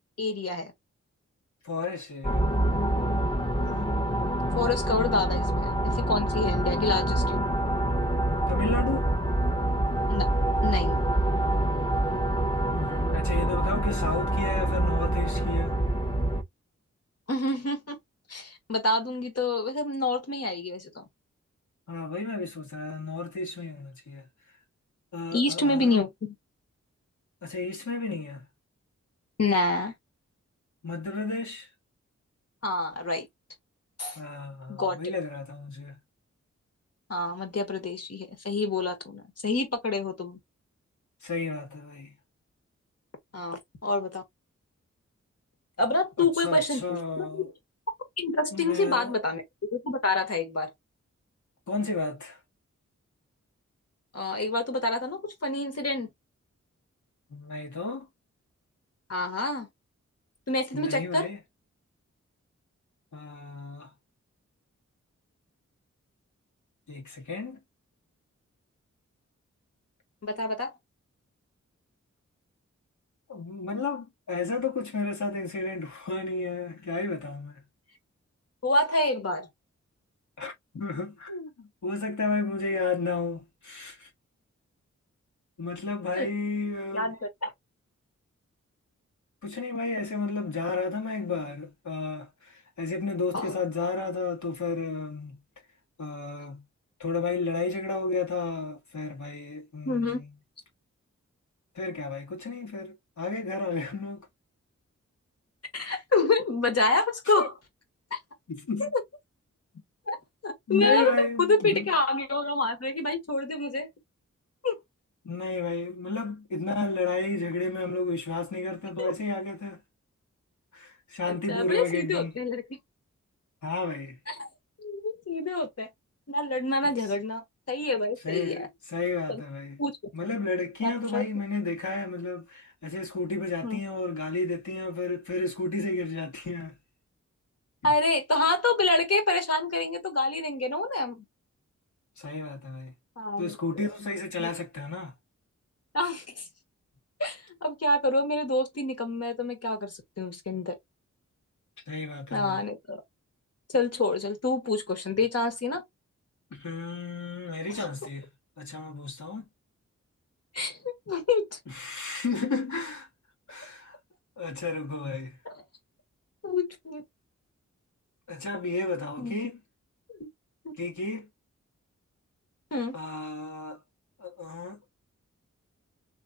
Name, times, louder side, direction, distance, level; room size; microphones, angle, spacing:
voice 1, 0.2-0.7 3.6-3.9 4.5-7.4 10.1-10.3 10.6-11.0 17.3-18.0 18.3-21.0 25.3-26.3 29.4-29.9 32.6-33.3 34.0-34.2 34.7-35.1 37.1-40.4 43.3-44.2 45.8-47.4 48.2-50.7 54.1-56.1 59.1-59.7 60.5-61.3 70.2-70.7 78.6-79.5 86.1-86.3 86.9-87.5 93.3-93.6 99.8-100.2 105.7-107.5 108.1-108.2 108.8-109.0 110.1-110.2 110.4-113.9 114.6-114.8 119.0-119.1 121.3-122.8 124.3-124.5 124.8-125.9 126.3-128.7 129.3-129.4 129.8-130.0 130.2-130.3 130.8-131.2 133.6-133.8 137.8-141.2 143.2-143.9 144.4-144.5 145.9-146.5 147.2-150.7 152.3-153.0 153.7-155.8 157.7-157.8 160.5-161.6 165.4-165.5 166.4-167.0 169.2-169.4 170.1-170.2 170.6-170.7 172.7-172.9, left 2 dB, 55° left, 1.6 m, -27 dB
voice 2, 1.6-2.5 8.5-9.1 12.7-15.8 21.9-24.2 25.1-26.0 27.4-28.5 30.8-31.7 34.2-36.0 41.2-42.1 46.2-47.5 48.5-49.1 51.7-52.4 57.3-58.1 60.7-61.4 63.1-63.9 66.9-67.6 73.3-77.6 80.4-84.1 85.6-87.1 89.4-95.4 96.0-96.6 97.0-100.3 101.8-104.2 107.4-107.5 108.5-108.9 110.7-111.9 115.2-119.8 120.7-122.3 123.6-124.2 128.2-129.8 130.1-136.7 142.2-142.9 143.4-145.1 151.9-152.6 156.5-158.3 158.6-159.5 161.7-163.1 163.5-164.0 164.4-165.4 168.3-169.6 170.8-171.3 172.9-173.8 174.2-174.8, left 3 dB, 85° left, 1.9 m, -32 dB
sound 1, 2.2-16.4, right 1 dB, 15° left, 1.0 m, -26 dB
3.3 x 3.1 x 2.6 m
cardioid pair, 65°, 29 cm